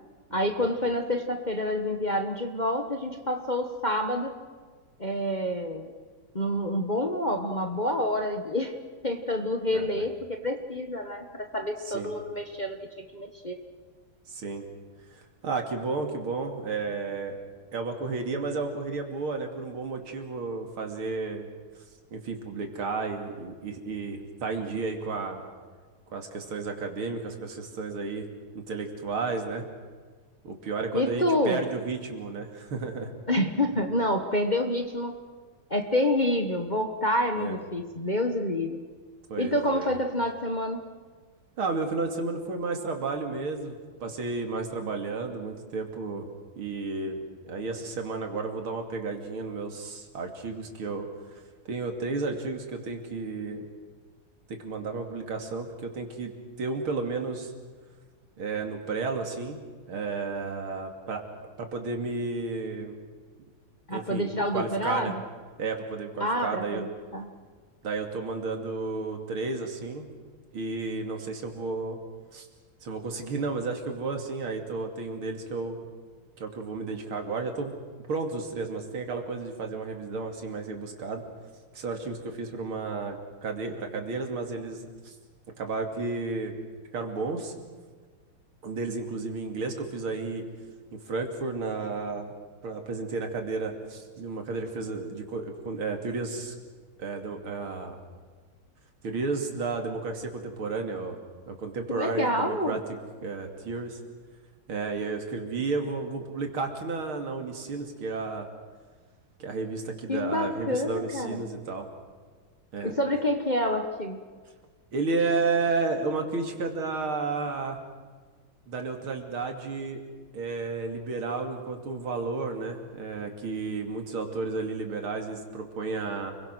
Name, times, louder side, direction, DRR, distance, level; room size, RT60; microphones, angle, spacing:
voice 1, 0.3-4.3 5.0-5.9 6.3-8.8 9.0-13.6 30.9-31.6 33.3-35.2 35.7-38.8 39.4-40.8 63.9-65.2 66.2-66.9 67.1-67.3 101.9-102.8 110.1-111.4 112.8-114.2, left 1 dB, 25° left, 5 dB, 1.2 m, -28 dB
voice 2, 9.7-10.0 11.8-12.1 14.3-14.6 15.1-17.4 17.7-21.5 22.1-25.4 26.1-28.2 28.5-29.6 30.4-33.1 37.3-37.6 39.3-39.9 41.6-46.3 46.5-51.1 51.7-53.7 54.5-57.5 58.4-59.6 59.9-61.2 61.6-62.9 63.9-65.1 65.6-66.9 67.8-70.1 70.5-72.0 72.3-72.5 72.8-75.8 76.4-77.7 78.1-81.2 81.7-85.1 85.6-86.6 86.9-87.5 88.6-90.4 90.9-92.3 92.6-96.5 97.0-98.0 99.0-101.2 101.5-104.0 104.7-108.5 109.4-111.9 112.7-112.9 114.9-117.8 118.7-120.0 120.3-126.3, right 3 dB, 80° right, 4 dB, 3.4 m, -32 dB
29.5 x 22.5 x 6.3 m, 1.5 s
omnidirectional pair, 2.3 m